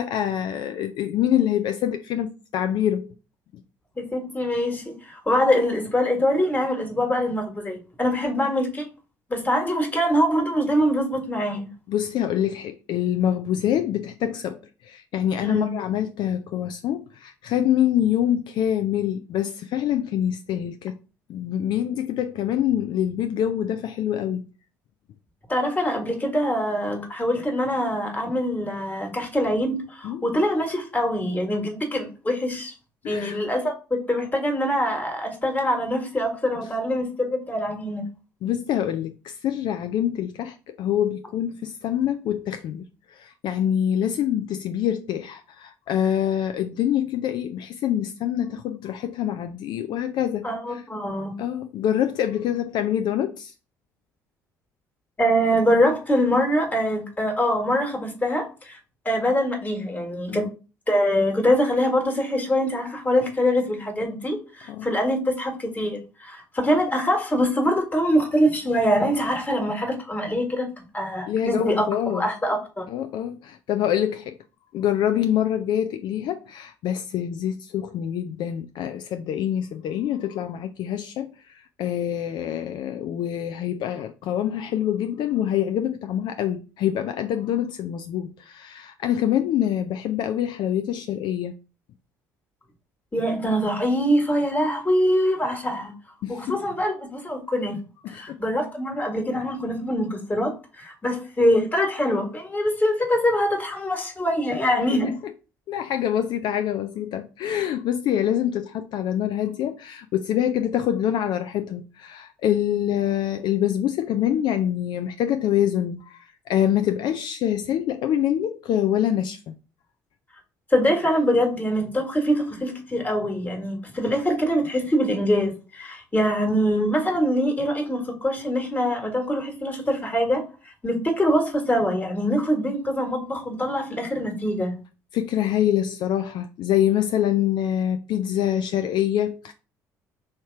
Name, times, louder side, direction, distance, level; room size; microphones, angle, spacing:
voice 1, 0.0-3.1 11.9-20.9 21.3-24.5 30.0-30.2 33.0-33.4 38.4-42.8 43.1-50.8 51.4-53.5 60.3-60.5 64.7-64.9 71.3-72.3 72.9-74.4 74.7-91.5 96.2-96.6 98.0-98.4 105.0-105.1 105.7-119.5 135.1-139.5, left 10 dB, 60° left, 0.4 m, -25 dB
voice 2, 4.0-8.9 9.3-11.7 15.4-15.7 25.5-32.7 33.1-38.1 50.4-51.3 55.2-58.8 59.0-60.5 60.9-72.9 93.1-95.9 96.3-97.8 98.1-105.1 120.7-130.4 130.8-134.7, equal, 20° left, 1.5 m, -24 dB
3.2 x 2.9 x 4.6 m
hypercardioid pair, 60°, 9 cm